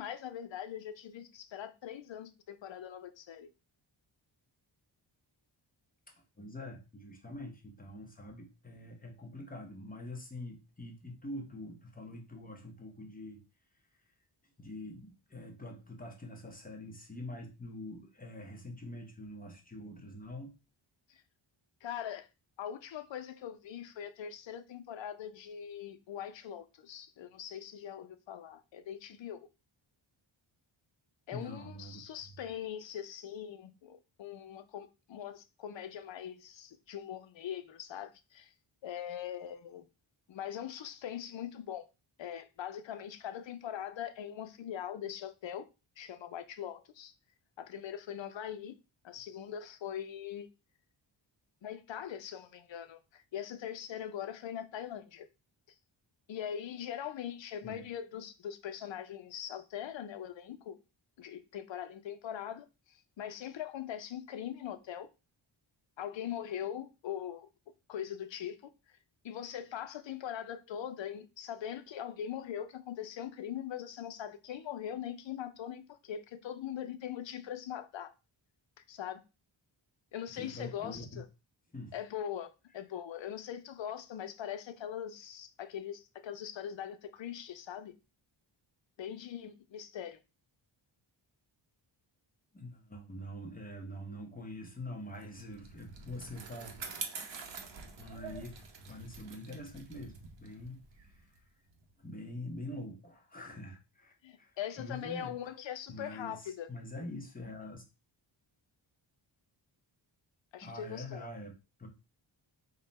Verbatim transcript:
mais, na verdade. Eu já tive que esperar três anos por temporada nova de série. Pois é, justamente. Então, sabe, é, é complicado. Mas assim, e, e tu, tu, tu falou e tu gosta um pouco de... de é, tu, tu tá assistindo essa série em si, mas no, é, recentemente tu não assistiu outras, não? Cara, a última coisa que eu vi foi a terceira temporada de White Lotus. Eu não sei se já ouviu falar. É da H B O. É um não, não. suspense, assim, uma, com- uma comédia mais de humor negro, sabe? É, Mas é um suspense muito bom. É, basicamente, cada temporada é em uma filial desse hotel, chama White Lotus. A primeira foi no Havaí, a segunda foi na Itália, se eu não me engano. E essa terceira agora foi na Tailândia. E aí, geralmente, a maioria dos, dos personagens altera, né, o elenco, de temporada em temporada, mas sempre acontece um crime no hotel, alguém morreu, ou coisa do tipo, e você passa a temporada toda em- sabendo que alguém morreu, que aconteceu um crime, mas você não sabe quem morreu, nem quem matou, nem por quê, porque todo mundo ali tem motivo pra se matar, sabe? Eu não sei se você gosta. É boa, é boa. Eu não sei se tu gosta, mas parece aquelas, aqueles, aquelas histórias da Agatha Christie, sabe? Bem de mistério. Não, não, é, não, não conheço não, mas é, é, você tá aí, pareceu bem interessante mesmo, bem, bem, bem louco. Essa Pois também é é, uma que é super mas, rápida. mas é isso, é as, Acho que tu ah ia é, gostar. ah é,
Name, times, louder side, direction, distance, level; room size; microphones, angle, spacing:
voice 1, 0.0-3.5 21.1-21.2 21.8-22.3 22.6-29.5 31.3-38.5 38.8-39.8 40.3-41.8 42.2-45.7 46.0-47.1 47.6-48.7 49.0-50.5 51.6-55.3 56.3-60.8 61.2-65.1 66.0-67.5 67.9-68.6 68.9-69.0 69.2-78.1 78.9-79.2 80.1-81.3 81.9-87.9 89.0-90.2 104.2-106.7 110.5-111.3, left 9 dB, 65° left, 0.6 m, -41 dB
voice 2, 6.4-13.4 14.6-20.5 31.3-32.4 57.6-57.9 80.4-81.2 81.7-81.9 92.5-96.7 98.0-100.8 102.0-104.5 104.8-105.3 105.9-107.8 110.6-111.5 111.8-111.9, left 1 dB, 20° left, 0.8 m, -45 dB
Bicycle, 95.2-101.9, right 4 dB, 65° right, 0.8 m, -46 dB
3.7 x 2.2 x 4.0 m
wide cardioid pair, 135°, 48 cm